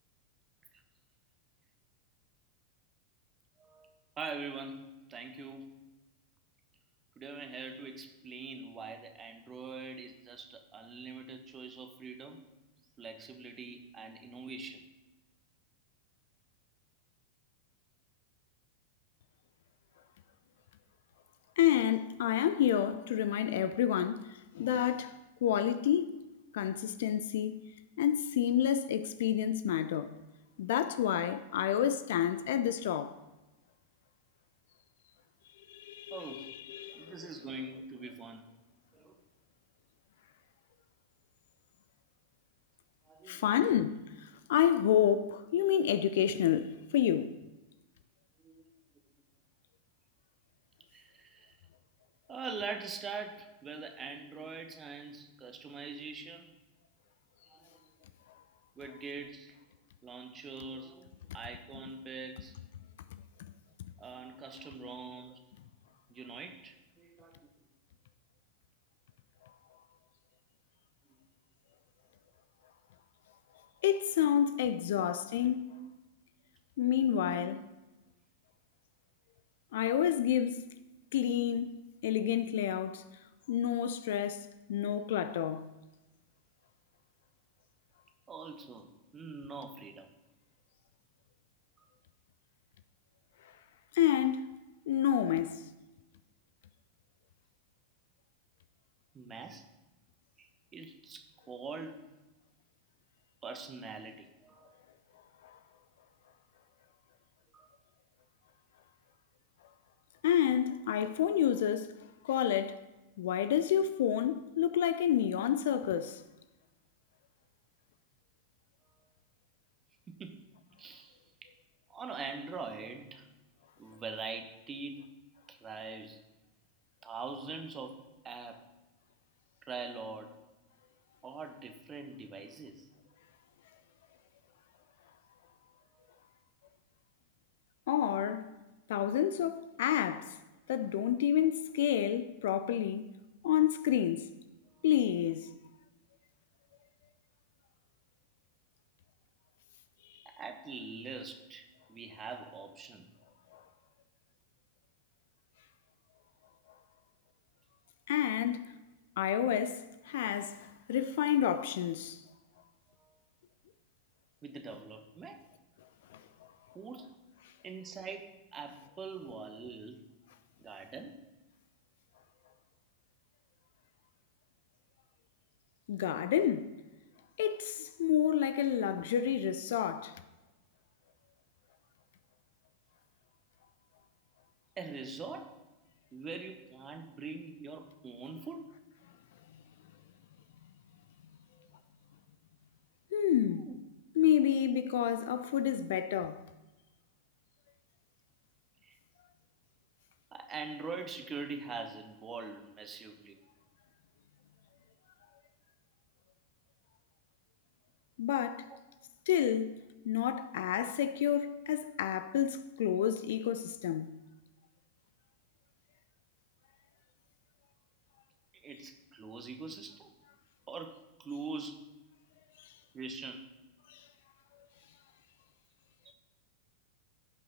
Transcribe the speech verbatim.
Hi everyone, thank you. Today I'm here to explain why the Android is just an unlimited choice of freedom, flexibility, and innovation. And I am here to remind everyone that quality, consistency, and seamless experience matter. That's why iOS stands at the top. Oh, this is going to be fun. Fun! I hope you mean educational for you. Uh, let's start with the Android science customization widgets, launchers, icon picks, and custom ROMs. You know it? It sounds exhausting. Meanwhile, iOS gives clean, elegant layouts, no stress, no clutter. Also, no freedom. And no mess. Mess? It's called personality. And iPhone users call it, why does your phone look like a neon circus? On Android, variety thrives. Thousands of app trial or different devices. Or thousands of apps that don't even scale properly on screens. Please. At least we have option. And iOS has refined options. With the development. Who's inside Apple Wall Garden? Garden. It's more like a luxury resort. A resort where you can't bring your own food? Maybe because our food is better. Android security has evolved massively. But still not as secure as Apple's closed ecosystem. It's closed ecosystem or closed vision.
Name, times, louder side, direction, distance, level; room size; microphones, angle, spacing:
voice 1, 3.6-5.8 7.2-12.4 13.0-14.9 36.1-36.6 36.9-38.4 38.9-39.2 43.1-43.4 48.4-48.6 50.9-51.6 52.3-56.5 57.5-57.8 58.7-59.6 60.0-62.6 64.0-65.4 66.1-67.5 74.9-75.1 75.8-75.9 77.2-77.5 88.3-88.9 89.1-90.1 91.8-91.9 95.3-95.4 99.1-99.6 100.4-102.0 103.4-104.8 107.5-107.7 120.1-120.4 120.8-121.2 121.9-123.3 123.8-125.1 125.5-126.2 127.0-128.0 128.2-128.6 129.6-130.3 131.2-132.9 135.9-136.0 150.2-153.1 163.0-163.1 164.4-165.4 166.7-167.1 167.6-170.0 170.6-171.2 184.8-185.6 186.1-188.7 193.6-193.7 198.8-199.0 200.3-203.4 218.5-220.1 220.7-221.9 222.9-223.6 226.0-226.1, right 4 dB, 20° right, 1.3 m, -44 dB
voice 2, 21.6-25.1 25.4-26.1 26.5-27.6 28.0-30.1 30.6-33.1 35.7-37.1 43.3-47.3 73.8-75.6 76.8-77.6 79.7-80.6 81.1-81.7 82.0-83.0 83.5-85.6 93.9-94.5 94.9-95.5 105.4-105.6 110.2-111.9 112.2-112.8 113.2-116.2 137.9-138.5 138.9-140.4 140.7-143.1 143.4-144.2 144.8-145.5 153.5-153.6 158.1-158.6 159.2-162.2 166.1-166.2 175.9-176.7 177.4-180.2 193.1-193.7 194.2-196.4 208.2-208.7 209.3-209.7 210.0-214.1 223.9-224.0, left 10 dB, 55° left, 0.5 m, -29 dB
16.0 x 5.6 x 4.0 m
figure-of-eight pair, 90°, 0 cm